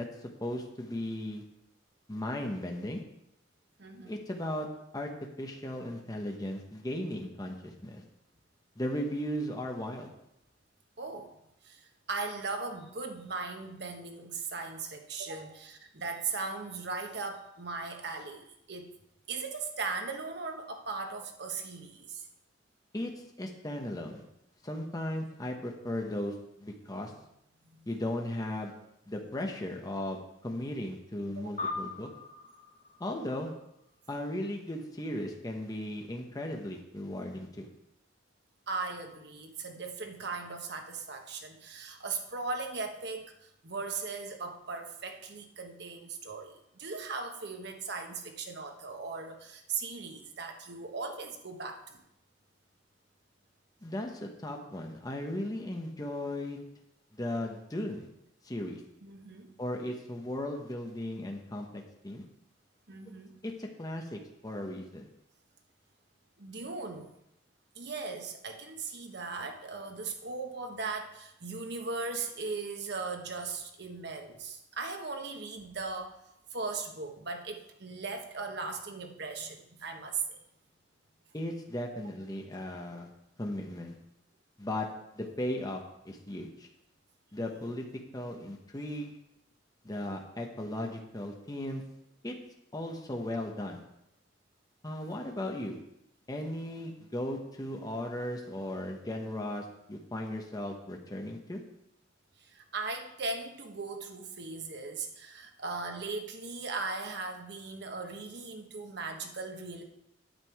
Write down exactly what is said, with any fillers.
that's supposed to be mind bending. Mm-hmm. It's about artificial intelligence gaining consciousness. The reviews are wild. Oh, I love a good mind bending science fiction. That sounds right up my alley. It, is it a standalone or a part of a series? It's a standalone. Sometimes I prefer those because you don't have the pressure of committing to multiple books. Although a really good series can be incredibly rewarding too. I agree. It's a different kind of satisfaction. A sprawling epic versus a perfectly contained story. Do you have a favorite science fiction author or series that you always go back to? That's a top one. I really enjoyed the Dune series for its world building and complex theme. It's a classic for a reason. Dune. Yes, I can see that. Uh, the scope of that universe is uh, just immense. I have only read the first book, but it left a lasting impression, I must say. It's definitely a commitment, but the payoff is huge. The political intrigue, the ecological themes, it's also well done. Uh, what about you? Any go to authors or genres you find yourself returning to? I tend to go through phases. Uh, lately, I have been uh, really into magical real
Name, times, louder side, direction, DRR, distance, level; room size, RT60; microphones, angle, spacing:
voice 1, 0.0-1.4 2.1-3.0 4.0-4.7 4.9-5.1 5.4-8.0 8.8-10.1 22.9-23.1 23.4-24.2 24.6-27.1 27.9-28.7 29.1-32.1 33.0-33.5 34.1-37.7 53.8-56.6 57.1-58.1 58.4-58.8 59.6-62.2 63.4-65.1 81.3-83.1 83.4-84.0 84.6-84.9 85.1-86.7 87.3-87.9 88.1-89.1 89.8-91.8 92.2-92.4 92.7-93.8 94.8-95.8 96.3-101.6, left 1 dB, 20° left, 2 dB, 1.0 m, -36 dB
voice 2, 3.8-4.2 11.0-11.3 11.6-18.9 19.3-22.3 27.6-27.9 31.4-31.5 38.7-52.0 59.0-59.5 62.9-63.4 66.4-67.1 67.7-76.2 76.5-80.4 102.4-109.8, right 4 dB, 65° right, 4 dB, 1.3 m, -38 dB
sound 1, 31.6-34.3, left 3 dB, 40° left, 1.2 m, -41 dB
9.1 x 7.7 x 4.7 m, 0.80 s
head